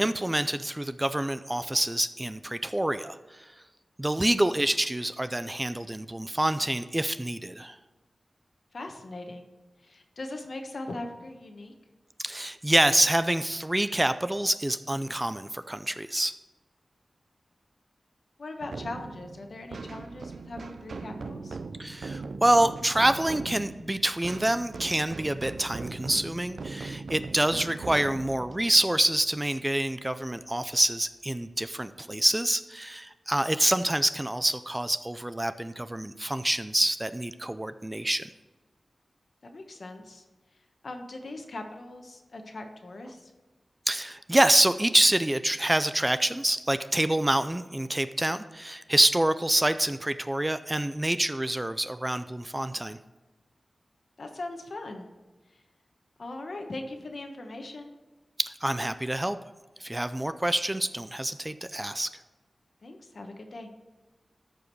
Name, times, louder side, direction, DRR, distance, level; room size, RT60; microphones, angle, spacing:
voice 1, 0.0-3.4 4.0-7.8 12.2-16.3 21.8-38.2 43.9-53.0 58.4-59.4 59.8-62.1, right 1 dB, 15° right, 12 dB, 0.4 m, -26 dB
voice 2, 8.7-9.5 9.8-11.7 18.4-21.6 39.5-40.2 40.8-43.3 54.2-55.1 56.2-57.9 62.8-63.7, left 2 dB, 65° left, 5 dB, 1.2 m, -40 dB
sound 1, 18.6-30.0, right 4 dB, 80° right, 0.5 m, -40 dB
13.5 x 5.1 x 4.6 m, 1.2 s
wide cardioid pair, 75°, 0 cm